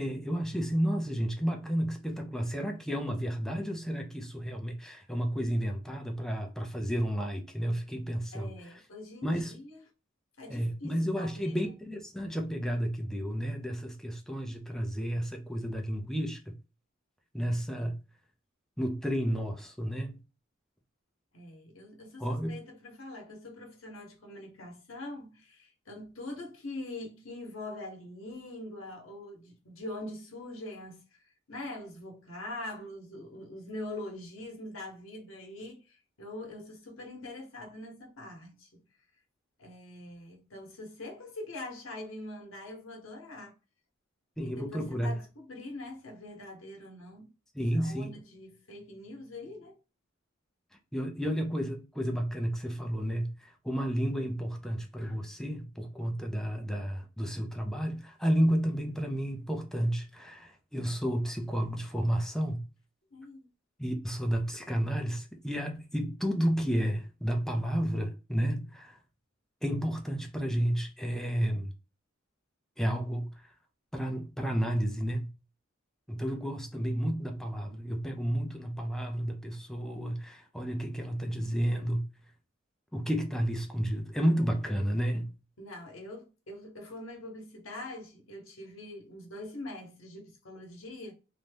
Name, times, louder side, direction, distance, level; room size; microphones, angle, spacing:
voice 1, 0.0-8.5 9.2-9.5 10.5-16.6 17.3-18.0 18.8-20.1 22.2-22.6 44.4-45.2 47.6-48.2 50.9-62.6 63.8-69.0 69.6-71.7 72.8-73.3 73.9-75.3 76.1-82.1 82.9-85.3, equal, 5° left, 0.5 m, -31 dB
voice 2, 8.3-9.8 10.4-11.8 21.3-38.8 39.6-43.5 44.4-47.3 47.7-49.8 63.1-63.5 85.6-91.1, left 1 dB, 85° left, 0.9 m, -43 dB
2.6 x 2.2 x 3.2 m
head